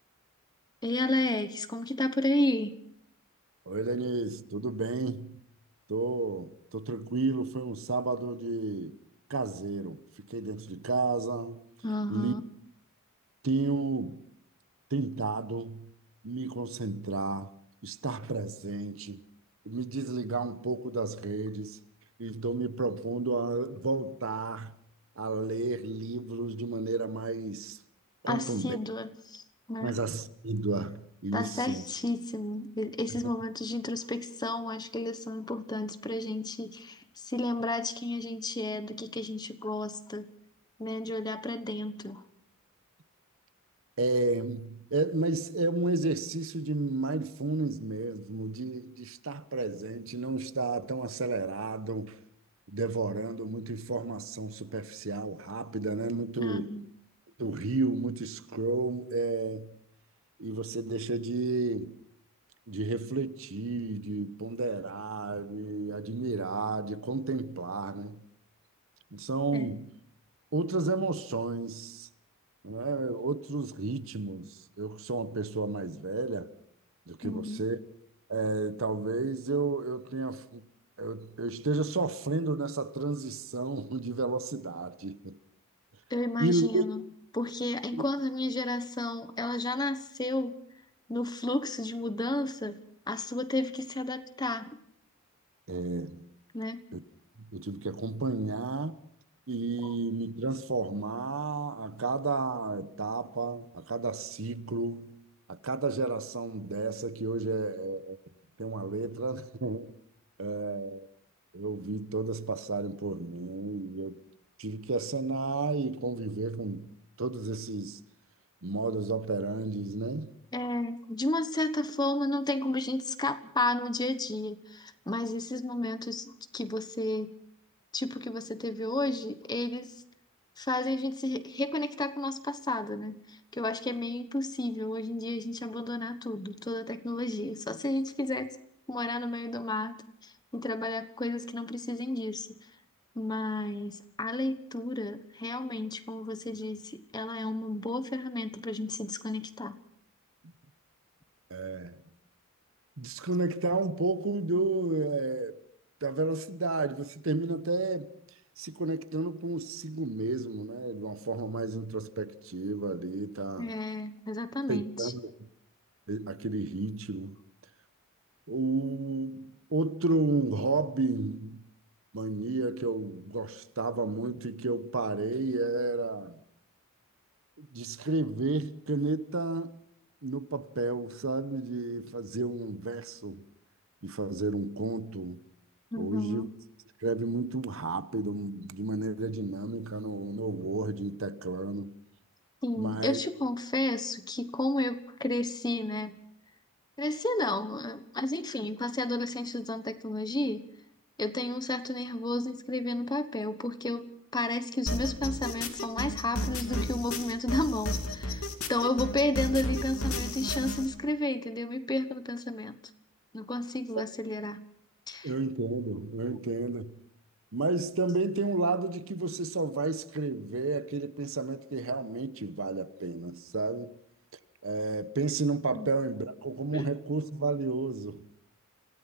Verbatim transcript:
Ei, Alex, como que tá por aí? Oi, Denise, tudo bem? Tô, tô tranquilo. Foi um sábado de caseiro. Fiquei dentro de casa, li, Aham. tenho tentado me concentrar, estar presente, me desligar um pouco das redes. E estou me propondo a voltar a ler livros de maneira mais contundente, Assíduas, mais né? assídua. Tá Isso. certíssimo. E- Esses momentos de introspecção, acho que eles são importantes pra gente se lembrar de quem a gente é, do que que a gente gosta, né? De olhar pra dentro. É, é, mas é um exercício de mindfulness mesmo, de, de estar presente, não estar tão acelerado, devorando muita informação superficial, rápida, né? Muito, Ah, muito reel, muito scroll, é, e você deixa de, de refletir, de ponderar, de admirar, de contemplar, né? São é. outras emoções, né? Outros ritmos. Eu que sou uma pessoa mais velha do que Uhum. você, é, talvez eu, eu tenha eu, eu esteja sofrendo nessa transição de velocidade. Eu E imagino, porque enquanto a minha geração ela já nasceu no fluxo de mudança, a sua teve que se adaptar, né? eu tive que acompanhar e me transformar a cada etapa, a cada ciclo, a cada geração dessa que hoje é, é- é- tem uma letra. Eu vi todas passarem por mim e eu tive que acenar e conviver com todos esses modus operandi, né? É, de uma certa forma, não tem como a gente escapar no dia a dia, mas esses momentos que você, tipo que você teve hoje, eles fazem a gente se re- reconectar com o nosso passado, né? Que eu acho que é meio impossível hoje em dia a gente abandonar tudo, toda a tecnologia. Só se a gente quisesse morar no meio do mato e trabalhar com coisas que não precisem disso. Mas a leitura, realmente, como você disse, ela é uma boa ferramenta para a gente se desconectar. Desconectar um pouco do, é, da velocidade. Você termina até se conectando consigo mesmo, né? De uma forma mais introspectiva ali, tá É, exatamente. aceitando aquele ritmo. O outro hobby, mania que eu gostava muito e que eu parei era de escrever caneta no papel, sabe? De fazer um verso, de fazer um conto. Hoje Uhum. você escreve muito rápido, de maneira dinâmica no, no Word, teclando, Sim, eu mas te confesso que como eu cresci, né? Cresci não, mas enfim, passei adolescente usando tecnologia, eu tenho um certo nervoso em escrever no papel, porque eu- parece que os meus pensamentos são mais rápidos do que o movimento da mão. Então eu vou perdendo ali pensamento e chance de escrever, entendeu? Eu me perco no pensamento. Não consigo acelerar. eu entendo, eu entendo. Mas também tem um lado de que você só vai escrever aquele pensamento que realmente vale a pena, sabe? É, pense num papel em branco como um recurso valioso.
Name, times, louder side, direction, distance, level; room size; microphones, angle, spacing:
voice 1, 0.8-2.8 11.8-12.4 28.3-29.4 29.7-30.0 31.3-40.3 40.8-42.2 56.4-56.9 69.5-69.8 77.2-77.6 86.1-87.0 87.3-90.6 91.1-94.8 96.5-96.9 120.5-127.4 127.9-130.0 130.6-138.6 138.9-142.5 143.1-149.8 163.6-165.1 185.9-186.5 192.6-196.2 197.0-200.7 201.2-212.8 213.3-214.6 215.1-215.3 225.7-225.9 226.7-226.9, left 1 dB, 20° left, 1.1 m, -32 dB
voice 2, 3.7-5.4 5.9-9.0 9.3-11.6 12.1-12.3 13.4-14.3 14.9-15.9 16.2-17.5 17.8-19.2 19.6-21.8 22.2-24.7 25.2-27.8 28.2-28.8 29.8-31.8 44.0-52.2 52.7-56.7 57.4-59.8 60.4-62.0 62.7-68.2 69.1-69.9 70.5-72.1 72.6-76.5 77.1-77.8 78.3-80.7 81.0-85.4 86.4-86.8 87.9-88.1 95.7-96.2 96.9-97.0 97.4-98.9 99.5-105.2 105.5-108.2 108.6-109.9 110.4-111.1 111.5-114.2 114.6-116.9 117.2-118.0 118.6-120.3 150.4-150.5 151.5-152.0 153.0-155.5 156.0-158.1 158.6-163.7 164.7-165.3 166.1-167.4 168.5-171.6 172.1-176.4 177.6-179.7 180.2-183.5 184.0-185.4 186.0-186.5 187.0-192.0 192.8-193.2 215.2-217.0 217.5-223.9 224.6-228.3, right 3 dB, 65° right, 1.0 m, -32 dB
sound 1, 204.9-210.9, left 1 dB, 75° left, 3.1 m, -33 dB
26.5 x 17.0 x 5.9 m
head